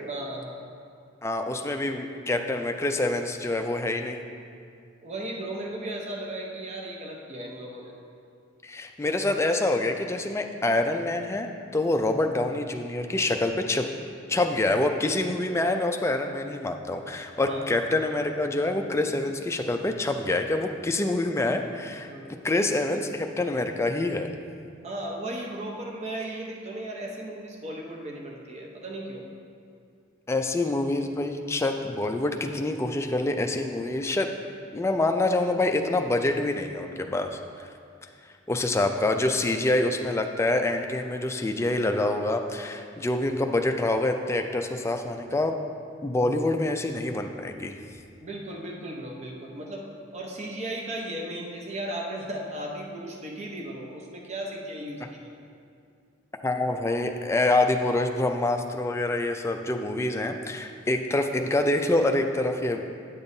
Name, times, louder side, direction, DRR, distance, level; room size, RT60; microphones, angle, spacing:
voice 1, 0.1-0.6 5.0-7.9 17.4-17.6 22.1-22.3 24.8-29.2 38.6-38.8 48.2-49.9 50.1-55.3, right 1 dB, 35° right, -1 dB, 0.7 m, -36 dB
voice 2, 1.2-4.2 8.6-11.5 11.7-13.9 14.3-22.1 22.4-24.3 30.3-34.3 34.7-37.7 38.5-45.6 46.0-47.7 56.4-62.8, left 2 dB, 15° left, 5 dB, 0.3 m, -26 dB
9.7 x 6.9 x 2.7 m, 2.3 s
head